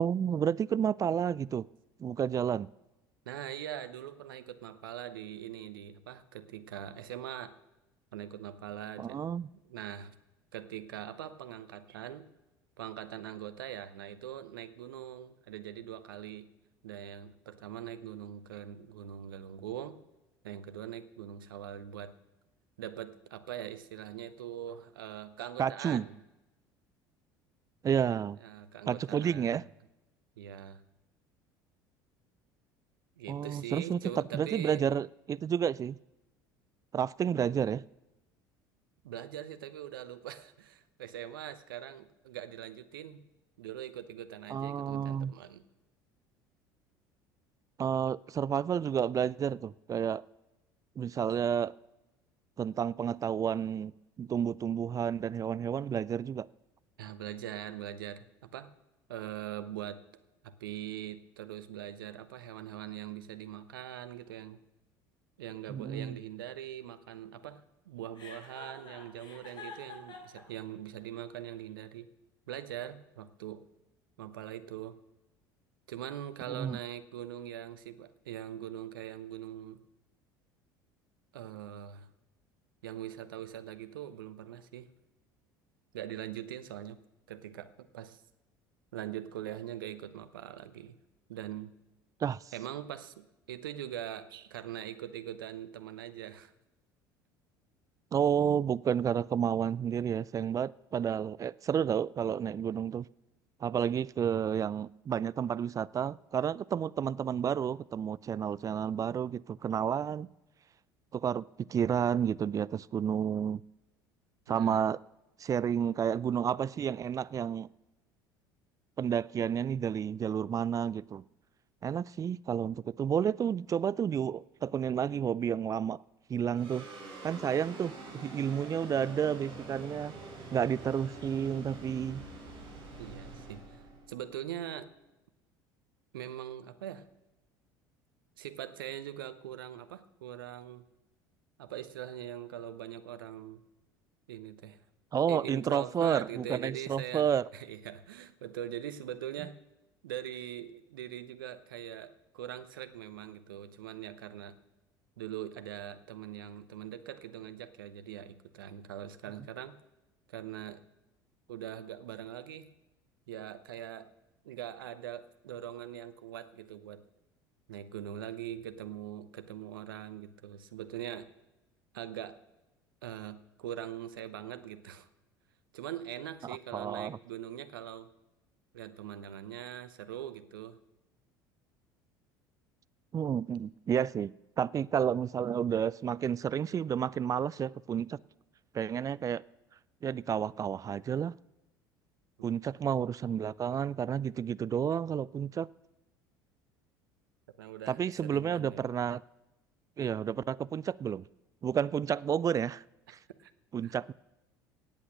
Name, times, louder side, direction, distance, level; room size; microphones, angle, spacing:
voice 1, 0.0-1.6 2.0-2.7 9.0-9.5 25.6-26.1 27.8-28.4 28.9-29.6 33.3-36.0 36.9-37.8 44.5-45.3 47.8-50.2 51.0-51.7 52.6-56.5 65.7-66.2 76.5-76.8 92.2-92.4 98.1-103.1 103.6-110.3 111.1-111.4 111.7-113.6 114.5-115.0 115.4-117.7 119.0-121.2 121.8-126.0 126.3-126.8 127.2-130.1 130.5-132.2 145.1-147.4 176.4-177.2 183.1-184.3 184.6-188.2 188.7-189.4 190.0-191.3 192.4-195.7 197.9-199.2 200.0-201.3 201.6-202.8 203.1-203.2 203.7-204.1, right 8 dB, 30° right, 0.4 m, -31 dB
voice 2, 3.3-7.6 8.1-9.2 9.6-10.1 10.5-12.3 12.8-16.5 16.8-20.0 20.4-22.1 22.8-26.2 28.4-29.6 30.4-30.8 33.2-34.9 39.0-43.2 43.6-45.6 57.0-58.7 59.1-60.0 60.4-64.6 65.4-72.1 72.5-73.7 74.2-75.0 75.9-79.8 81.3-82.1 82.8-84.9 85.9-87.0 87.3-88.2 88.9-91.0 91.3-91.7 92.5-96.5 114.5-114.9 133.0-134.9 136.1-137.1 138.4-140.9 141.6-143.6 144.3-144.8 145.3-149.6 150.0-154.6 155.2-159.7 160.3-160.8 161.5-162.7 163.3-164.1 164.4-167.0 167.7-171.3 171.9-172.4 173.0-175.1 175.7-178.1 178.7-180.8 192.4-192.5 197.6-198.9 203.4-203.5 203.8-203.9, right 11 dB, 75° right, 0.9 m, -42 dB
Chuckle chortle, 68.2-70.4, left 5 dB, 40° left, 5.1 m, -47 dB
sound 1, 126.5-135.1, right 2 dB, 50° right, 5.1 m, -46 dB
17.5 x 8.5 x 6.6 m
figure-of-eight pair, 65°, 12 cm